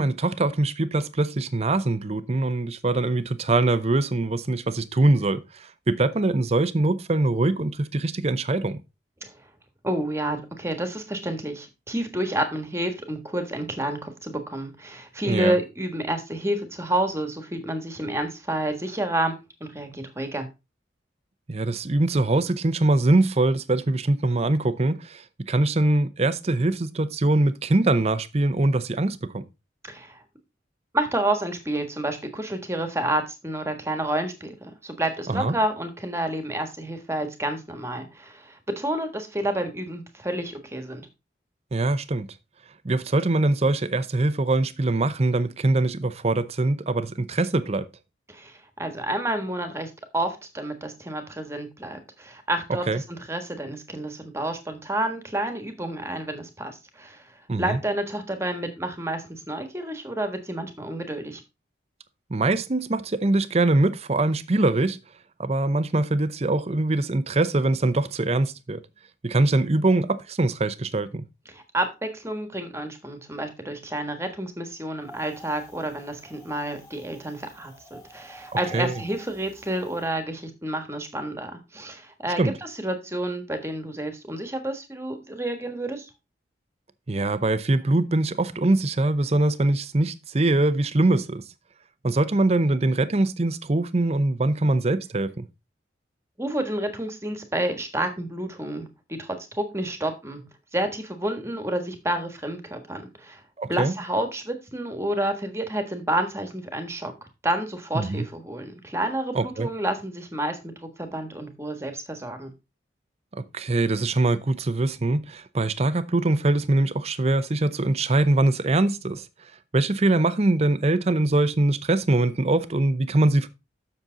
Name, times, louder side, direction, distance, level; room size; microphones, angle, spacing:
voice 1, 0.0-8.8 15.2-15.6 21.5-29.4 35.3-35.5 41.7-42.3 42.8-47.9 52.9-53.0 57.5-57.8 62.3-65.0 65.4-68.8 69.2-71.2 78.7-78.9 82.4-82.5 87.1-91.4 92.0-95.5 103.6-103.9 107.9-108.2 109.3-109.7 113.3-119.2 119.7-123.5, right 2 dB, 35° right, 0.6 m, -23 dB
voice 2, 9.8-20.5 29.8-30.2 30.9-41.1 48.3-61.4 71.5-86.1 96.4-100.4 100.7-103.4 103.7-107.1 107.4-112.5, right 1 dB, 15° right, 1.4 m, -29 dB
Wind, 75.0-80.1, equal, 20° left, 2.2 m, -49 dB
7.4 x 6.8 x 3.8 m
head